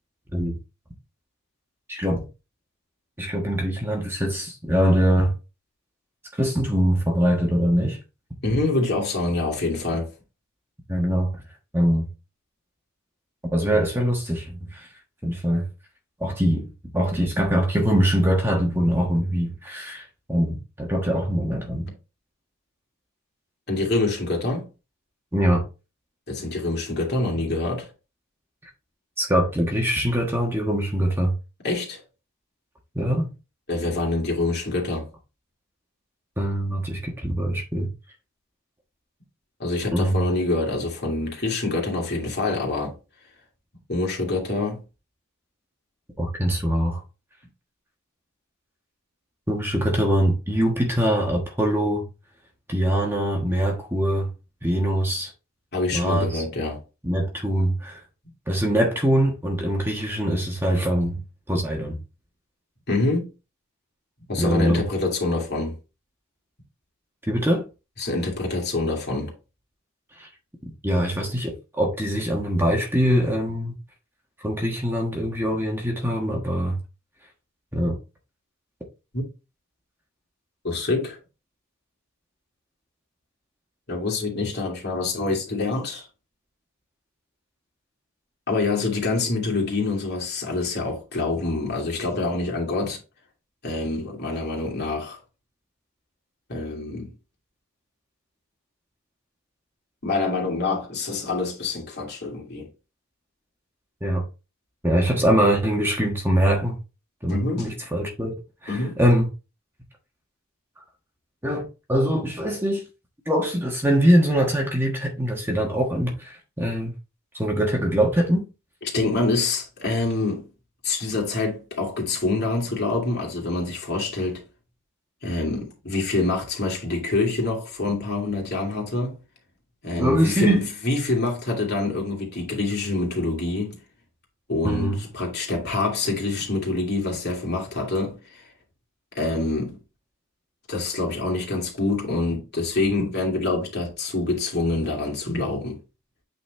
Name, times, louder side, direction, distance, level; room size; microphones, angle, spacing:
voice 1, 1.9-2.2 3.2-5.3 6.3-8.0 10.9-11.3 11.7-12.1 13.5-14.9 15.2-15.7 16.2-21.9 25.3-25.6 29.2-31.3 32.9-33.3 36.4-37.9 39.9-40.2 46.2-47.0 49.5-52.0 52.7-54.3 54.6-55.3 55.9-56.4 57.0-58.0 58.5-61.2 61.5-62.0 64.4-64.8 67.3-67.7 70.2-70.3 70.8-73.7 74.4-76.8 77.7-78.0 104.0-104.2 104.8-106.8 107.2-108.3 108.6-109.3 111.4-112.8 113.3-116.9 117.3-118.5 130.0-130.6 134.6-135.0, equal, 10° right, 1.3 m, -23 dB
voice 2, 8.4-10.1 23.7-24.7 26.3-27.9 31.6-32.0 33.7-35.1 39.6-42.9 43.9-44.8 55.7-56.8 62.9-63.3 64.3-65.7 68.0-69.3 79.1-79.2 80.6-81.2 83.9-86.1 88.5-93.0 93.6-95.2 96.5-97.1 100.0-102.7 107.3-107.7 108.7-109.0 118.8-120.5 120.8-124.4 125.2-129.2 129.8-133.8 134.5-138.4 139.1-139.8 140.7-145.8, left 2 dB, 50° left, 2.6 m, -26 dB
8.6 x 4.1 x 3.2 m
head